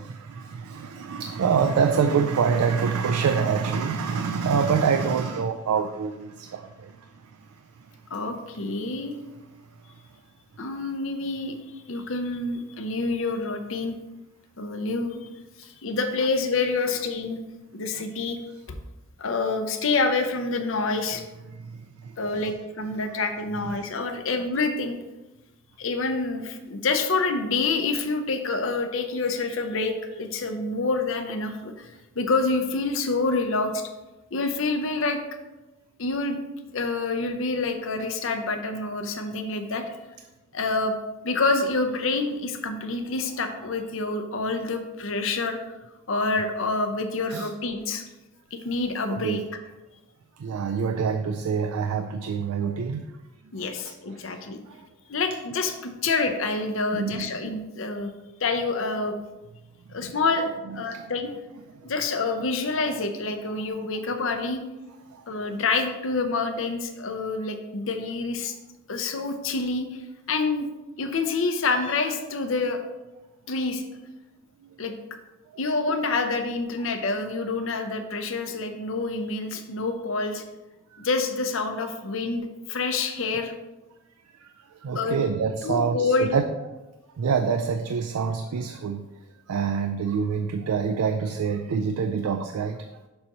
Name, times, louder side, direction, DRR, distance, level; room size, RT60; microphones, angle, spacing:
voice 1, 0.0-7.9 9.9-10.0 21.5-22.5 23.8-23.9 47.3-47.5 49.1-49.4 50.4-53.1 53.9-54.8 56.9-57.3 59.9-61.1 61.8-61.9 63.3-63.9 65.1-65.3 74.6-74.8 80.9-81.1 84.6-86.5 87.2-89.1 89.5-92.9, right 6 dB, 90° right, 7 dB, 0.4 m, -27 dB
voice 2, 8.1-9.2 10.6-14.0 14.6-15.3 15.6-17.4 17.7-18.4 19.2-21.2 22.2-25.0 25.8-31.9 32.2-33.8 34.3-35.2 36.0-36.4 36.7-39.8 40.5-41.0 41.2-45.6 46.1-48.0 48.5-49.4 53.5-54.6 55.1-58.1 58.4-59.2 59.9-60.5 60.7-61.3 61.8-64.6 65.3-68.5 68.9-70.0 70.3-70.7 71.0-72.8 73.5-73.8 74.8-74.9 75.6-80.4 81.0-83.5 84.9-85.2 85.6-86.3, left 3 dB, 65° left, 6 dB, 0.7 m, -27 dB
6.7 x 3.0 x 5.4 m, 1.1 s
head